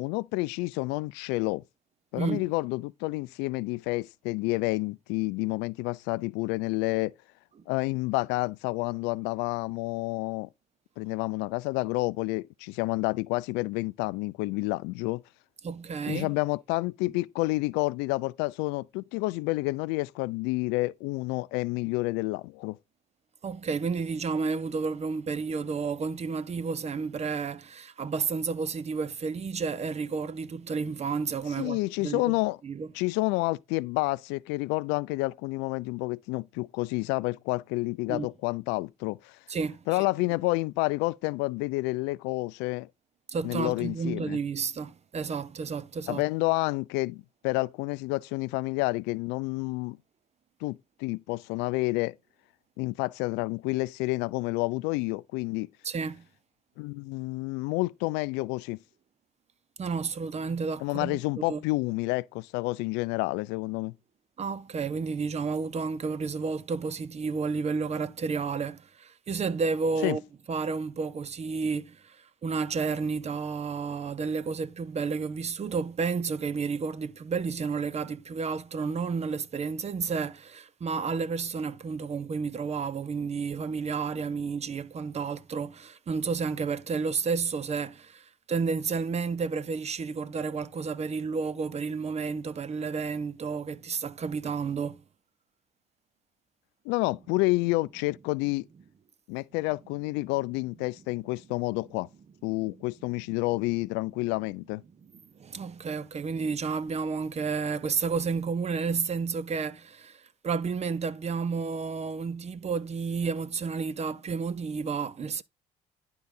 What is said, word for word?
Uno preciso non ce l'ho, però mi Mm. ricordo tutto l'insieme di feste, di eventi, di momenti passati pure nelle, eh, in vacanza quando andavamo, prendevamo una casa ad Agropoli e ci siamo andati quasi per vent'anni in quel villaggio. Ok. Quindi ci abbiamo tanti piccoli ricordi da portare, sono tutti così belli che non riesco a dire uno è migliore dell'altro. Ok, quindi diciamo hai avuto proprio un periodo continuativo sempre abbastanza positivo e felice e ricordi tutta l'infanzia come Sì, ci qualcosa di sono, positivo. ci sono alti e bassi, e che ricordo anche di alcuni momenti un pochettino più così, sa, per qualche litigato o Mm. quant'altro. Sì, Però alla sì, fine poi impari col tempo a vedere le cose sotto nel un loro altro punto di insieme, vista. Esatto, esatto, esatto. sapendo anche per alcune situazioni familiari che non tutti possono avere l'infanzia tranquilla e serena come l'ho avuto io, quindi Sì, mm, molto meglio così. no, no, assolutamente Diciamo, mi ha reso un po' d'accordo. più umile, ecco, sta cosa in generale, secondo me. Ah, ok, quindi diciamo ha avuto anche un risvolto positivo a livello caratteriale. Io se Sì, devo fare un po' così una cernita delle cose più belle che ho vissuto, penso che i miei ricordi più belli siano legati più che altro non all'esperienza in sé, ma alle persone appunto con cui mi trovavo, quindi familiari, amici e quant'altro. Non so se anche per te è lo stesso, se tendenzialmente preferisci ricordare qualcosa per il luogo, per il momento, per l'evento che ti sta capitando. no, no, pure io cerco di mettere alcuni ricordi in testa in questo modo qua. Su questo mi ci trovi tranquillamente. Ok, ok, quindi diciamo abbiamo anche questa cosa in comune, nel senso che probabilmente abbiamo un tipo di emozionalità più emotiva, nel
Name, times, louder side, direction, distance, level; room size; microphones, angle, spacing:
voice 1, 0.0-1.6 2.1-7.1 7.7-10.5 11.0-15.2 16.1-22.8 31.6-32.6 32.9-39.4 39.9-42.9 43.4-44.4 46.1-50.0 50.6-52.2 52.8-55.7 56.8-58.8 60.8-63.9 70.0-70.2 96.9-98.7 99.3-102.1 102.4-104.8, left 23 dB, 80° left, 0.4 m, -29 dB
voice 2, 2.2-2.5 15.6-16.3 23.4-32.3 32.6-32.9 38.1-38.3 39.5-39.8 43.3-46.2 55.8-56.2 59.8-61.2 61.5-61.6 64.4-70.2 70.5-72.2 72.4-95.0 105.3-115.4, right 5 dB, 40° right, 0.8 m, -31 dB
11.0 x 3.9 x 4.3 m
supercardioid pair, 65°, 18 cm